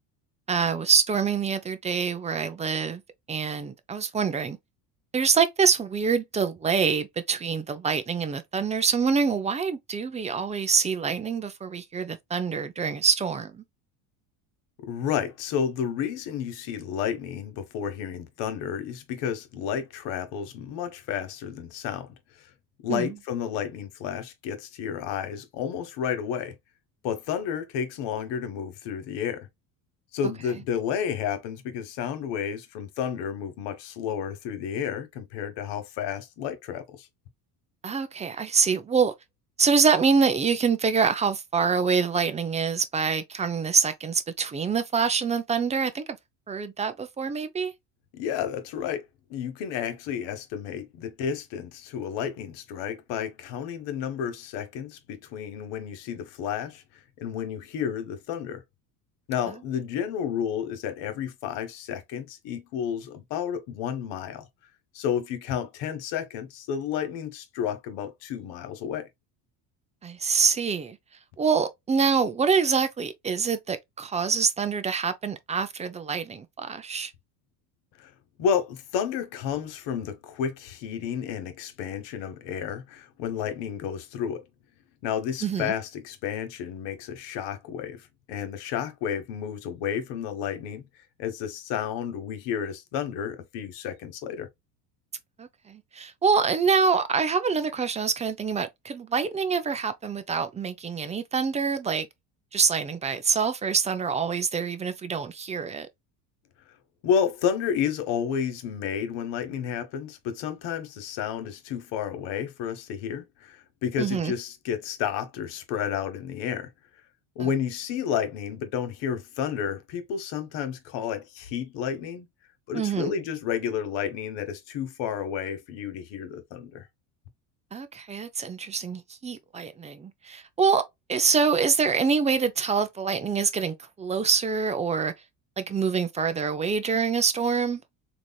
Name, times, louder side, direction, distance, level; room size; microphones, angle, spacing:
voice 1, 0.5-3.0 3.3-4.6 5.1-13.6 22.9-23.2 37.8-39.1 39.6-46.0 46.5-47.7 70.0-71.0 71.4-77.1 85.4-85.7 95.4-102.1 102.5-105.9 114.0-114.3 117.4-117.5 122.7-123.1 127.7-130.8 131.1-135.1 135.6-137.8, right 5 dB, 15° right, 0.4 m, -25 dB
voice 2, 14.8-22.1 22.8-26.5 27.0-29.5 30.1-37.1 48.1-49.0 49.3-56.8 57.2-58.6 59.3-64.5 64.9-69.1 78.0-78.1 78.4-84.4 85.0-90.9 91.2-94.5 107.0-116.7 117.4-122.3 122.7-126.9, left 8 dB, 65° left, 1.2 m, -31 dB
4.0 x 3.2 x 2.2 m
supercardioid pair, 110°, 46 cm